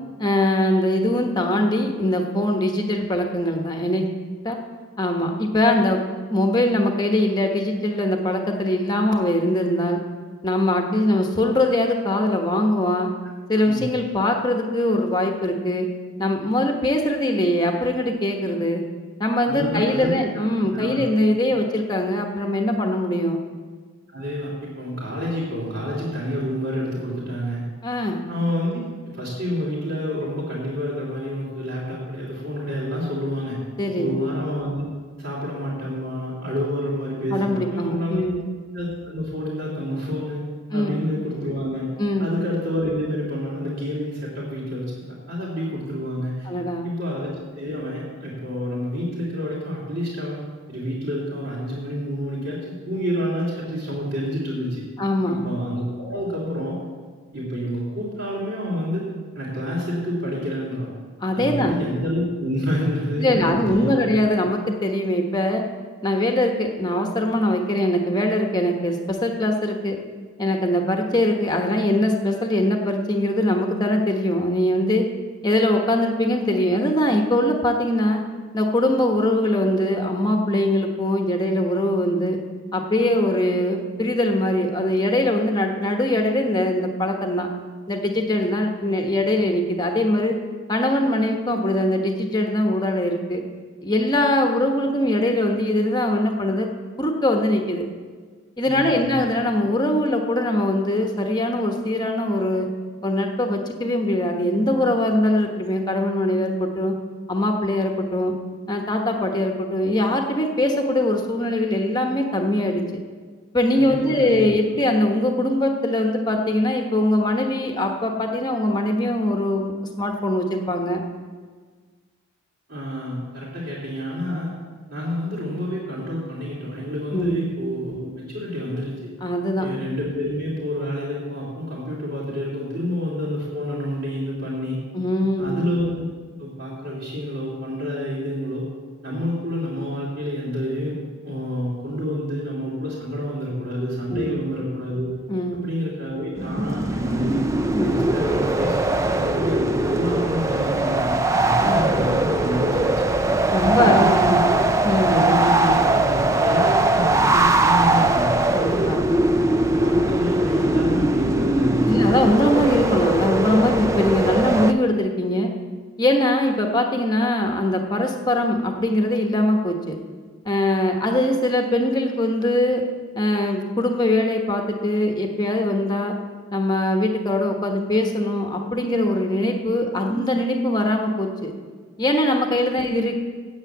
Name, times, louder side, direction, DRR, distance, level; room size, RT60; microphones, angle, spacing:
voice 1, 0.2-4.1 4.4-4.6 5.0-6.0 6.3-10.0 10.4-13.1 13.5-15.9 16.2-18.8 19.2-23.4 27.8-28.2 33.8-34.1 37.3-38.4 40.7-40.9 42.0-42.3 46.5-46.9 55.0-55.4 61.2-61.7 63.2-65.6 66.0-70.0 70.4-75.1 75.4-78.2 78.5-82.4 82.7-87.5 87.9-90.3 90.7-93.4 93.8-96.7 97.0-97.9 98.6-102.7 103.0-106.9 107.3-108.3 108.7-112.8 113.5-121.0 127.1-127.4 129.2-129.7 134.9-135.5 144.1-144.3 145.3-145.6 147.7-147.9 151.6-152.0 153.5-154.2 154.8-155.1 158.5-159.0 161.9-165.5 166.0-170.0 170.4-172.8 173.1-176.1 176.5-181.5 182.0-183.2, left 1 dB, 20° left, 3 dB, 1.2 m, -22 dB
voice 2, 19.4-20.3 20.6-21.0 24.1-27.6 28.3-33.6 33.9-34.9 35.2-38.2 38.7-40.4 40.7-41.9 42.2-46.5 46.8-50.4 50.7-54.8 55.3-56.8 57.3-59.1 59.3-60.9 61.3-64.1 98.6-99.1 113.7-114.4 122.7-124.6 124.9-129.1 129.6-134.8 135.4-136.0 136.4-138.7 139.0-141.0 141.2-145.1 145.5-147.4 147.7-153.1 153.6-154.6 155.1-158.4 159.6-162.1, equal, 60° right, -8 dB, 3.1 m, -28 dB
sound 1, 146.4-164.7, right 2 dB, 15° right, 0.4 m, -20 dB
8.9 x 8.4 x 8.3 m, 1.5 s
head